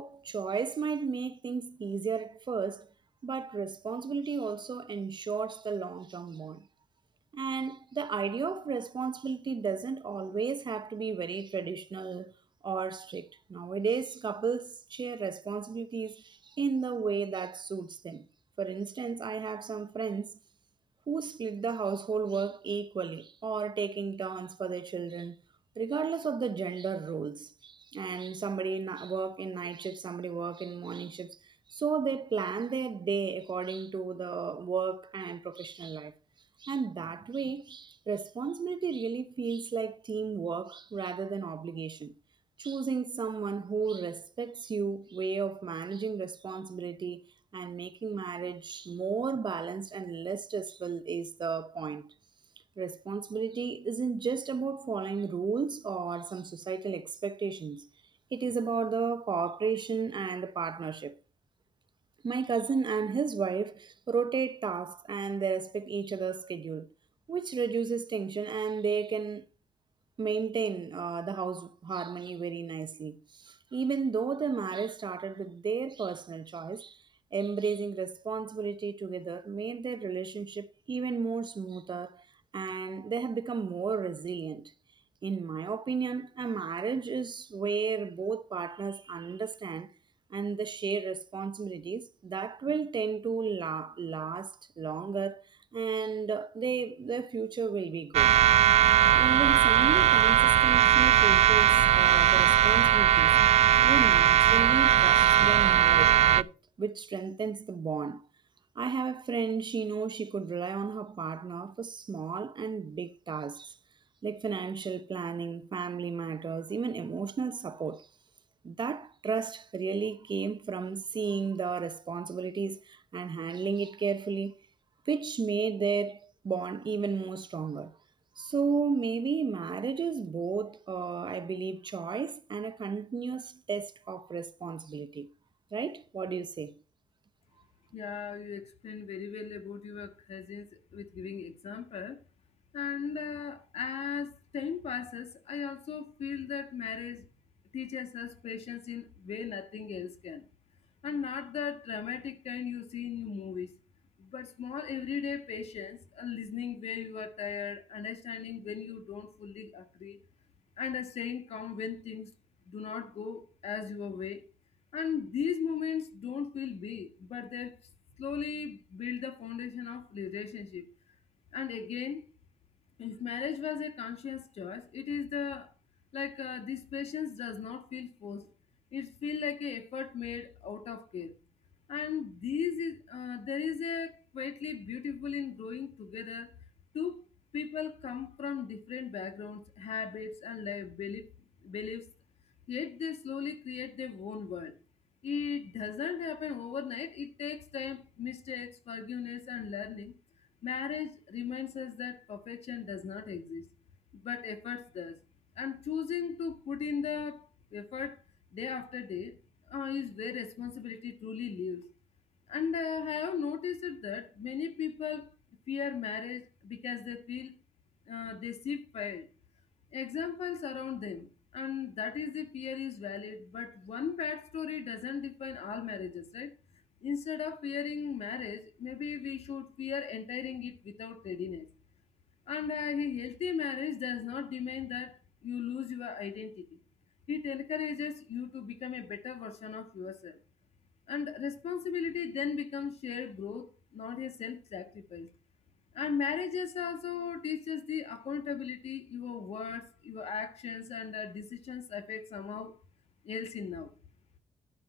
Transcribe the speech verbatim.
Choice might make things easier at first, but responsibility also ensures the long term bond. And the idea of responsibility doesn't always have to be very traditional or strict. Nowadays, couples share responsibilities in the way that suits them. For instance, I have some friends who split the household work equally or taking turns for their children, regardless of the gender roles. And somebody na- work in night shifts, somebody work in morning shifts. So they plan their day according to the work and professional life. And that way, responsibility really feels like teamwork rather than obligation. Choosing someone who respects you way of managing responsibility and making marriage more balanced and less stressful is the point. Responsibility isn't just about following rules or some societal expectations. It is about the cooperation and the partnership. My cousin and his wife rotate tasks and they respect each other's schedule, which reduces tension and they can maintain uh, the house harmony very nicely. Even though the marriage started with their personal choice, embracing responsibility together made their relationship even more smoother and they have become more resilient. In my opinion, a marriage is where both partners understand and the share responsibilities that will tend to la- last longer and uh, they their future will be good. And when someone consistently fulfills uh, the responsibilities, you naturally trust them more, with, which strengthens the bond. I have a friend, she knows she could rely on her partner for small and big tasks like financial planning, family matters, even emotional support. That trust really came from seeing the responsibilities and handling it carefully, which made their bond even more stronger. So maybe marriage is both, uh, I believe, choice and a continuous test of responsibility. Right? What do you say? Yeah, you explained very well about your cousins with giving example. And uh, as time passes, I also feel that marriage teaches us patience in way nothing else can. And not the dramatic kind you see in movies, but small everyday patience, and listening where you are tired, understanding when you don't fully agree, and uh, staying calm when things do not go as your way. And these moments don't feel big, but they slowly build the foundation of relationship. And again, if marriage was a conscious choice, it is the like uh, this patience does not feel forced. It feel like a effort made out of care. And these is uh, there is a quietly beautiful in growing together. Two people come from different backgrounds, habits, and life belief, beliefs, yet they slowly create their own world. It doesn't happen overnight. It takes time, mistakes, forgiveness, and learning. Marriage reminds us that perfection does not exist, but efforts does. And choosing to put in the effort day after day uh, is where responsibility truly lives. And uh, I have noticed that many people fear marriage because they feel uh, they see failed examples around them, and that is the fear is valid. But one bad story doesn't define all marriages, right? Instead of fearing marriage, maybe we should fear entering it without readiness. And uh, a healthy marriage does not demand that you lose your identity. It encourages you to become a better version of yourself. And responsibility then becomes shared growth, not a self sacrifice. And marriages also teaches the accountability, your words, your actions, and uh, decisions affect somehow else in now.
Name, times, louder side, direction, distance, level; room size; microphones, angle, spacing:
voice 1, 0.0-2.9 3.2-6.7 7.3-12.3 12.6-18.3 18.6-20.4 21.1-25.4 25.8-36.1 36.6-42.1 42.6-47.2 47.5-52.1 52.8-57.9 58.3-61.1 62.2-66.9 67.3-69.5 70.2-77.0 77.3-82.3 82.5-84.7 85.2-89.9 90.3-98.3 99.1-103.3 103.8-106.5 106.8-108.3 108.8-113.8 114.2-118.1 118.6-124.6 125.1-128.0 128.4-135.3 135.7-136.7, right 5 dB, 45° right, 0.7 m, -33 dB
sound 1, 98.1-106.4, right 12 dB, 75° right, 0.4 m, -20 dB
voice 2, 137.9-140.7 140.9-142.2 142.7-147.3 147.7-150.5 151.0-153.7 154.2-160.2 160.8-162.3 162.6-164.5 164.9-167.8 168.2-170.9 171.5-172.2 173.0-175.7 176.1-178.5 178.9-181.3 181.9-186.5 186.9-187.2 187.5-191.3 191.6-192.0 192.7-194.7 195.2-200.1 200.6-203.7 204.1-205.2 205.6-208.2 208.5-209.3 209.7-211.9 212.5-215.3 215.7-217.5 218.1-219.3 219.9-221.3 221.5-226.5 227.0-231.7 232.5-236.8 237.3-240.4 241.1-245.3 245.9-252.8 253.2-253.9, left 7 dB, 70° left, 1.6 m, -37 dB
11.0 x 6.0 x 4.3 m
cardioid pair, 80°, 11 cm